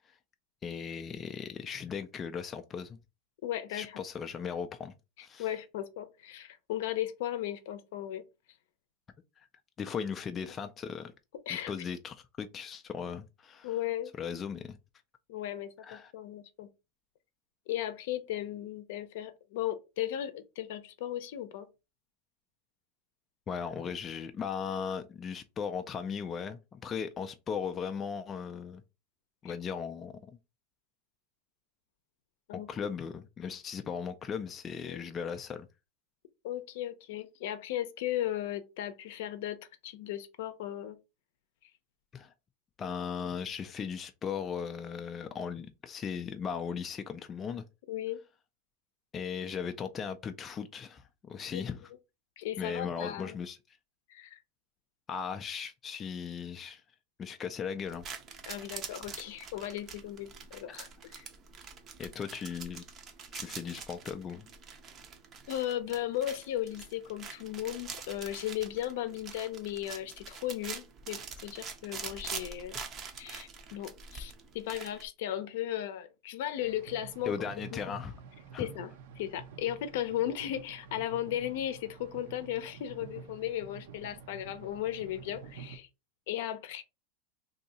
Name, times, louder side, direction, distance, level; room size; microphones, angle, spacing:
voice 1, 0.6-3.0 3.7-5.5 9.4-9.5 9.8-11.1 11.5-13.8 14.2-14.8 15.8-16.1 23.5-28.8 29.4-30.1 32.5-35.7 42.1-42.3 42.8-47.6 49.1-51.8 52.6-53.6 55.1-56.8 57.2-58.0 59.1-59.2 60.7-60.8 62.0-62.8 63.3-64.5 77.2-78.2 78.5-78.7, left 6 dB, 20° left, 0.3 m, -37 dB
voice 2, 3.4-4.0 5.4-8.2 11.5-11.7 13.6-14.1 15.3-16.7 17.7-21.7 29.4-29.5 32.5-32.7 34.9-35.0 36.4-41.0 47.9-48.2 51.5-51.6 52.4-53.3 54.1-54.4 58.5-61.3 65.5-72.8 73.2-77.3 77.7-77.8 78.6-78.9 79.2-85.9 86.3-86.8, left 12 dB, 70° left, 0.6 m, -36 dB
sound 1, 57.8-75.1, right 5 dB, 30° right, 0.6 m, -45 dB
sound 2, 76.6-85.8, right 7 dB, 75° right, 0.7 m, -49 dB
2.7 x 2.7 x 4.0 m
supercardioid pair, 150°, 0 cm